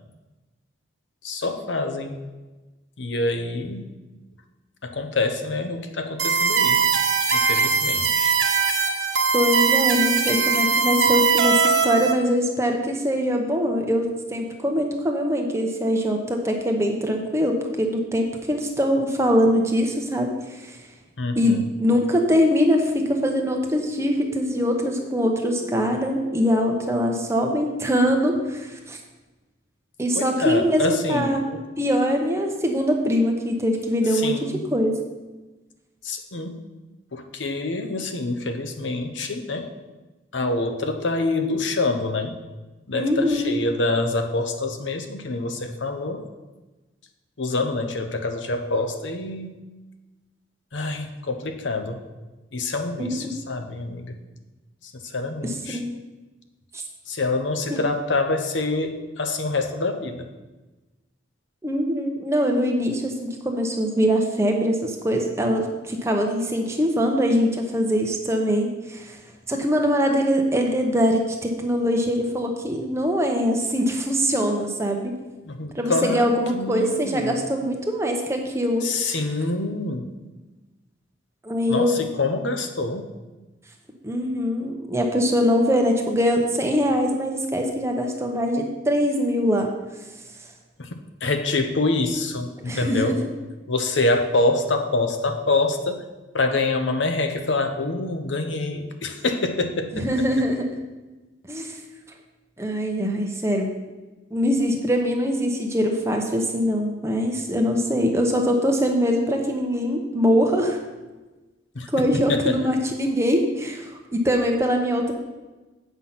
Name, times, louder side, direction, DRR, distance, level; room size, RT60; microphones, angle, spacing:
voice 1, 1.2-2.2 3.0-3.9 4.8-6.9 7.3-8.3 21.2-21.7 30.1-31.6 34.1-34.6 36.0-36.6 37.1-39.7 40.3-42.3 42.9-46.2 47.4-49.6 50.7-52.0 52.5-54.2 54.8-55.8 57.1-60.3 75.4-77.5 78.8-80.1 81.7-83.1 90.8-90.9 91.2-93.2 93.7-96.0 96.3-100.5 111.7-112.6, left 2 dB, 80° left, 7 dB, 0.9 m, -26 dB
sound 1, 6.2-12.1, right 5 dB, 75° right, 1.1 m, -20 dB
voice 2, 9.3-20.8 21.4-29.0 30.0-30.8 31.1-31.4 31.8-34.9 42.9-43.5 53.0-53.1 55.4-55.9 56.7-56.8 57.7-57.8 61.6-69.2 69.5-75.1 75.7-79.1 81.4-82.0 84.0-89.8 92.7-93.2 99.9-100.7 101.5-101.8 102.6-103.7 104.3-110.8 111.9-115.1, equal, 15° right, 2 dB, 0.8 m, -23 dB
sound 2, 23.3-27.0, right 1 dB, 25° left, 3.4 m, -39 dB
8.1 x 5.6 x 5.8 m, 1.2 s
head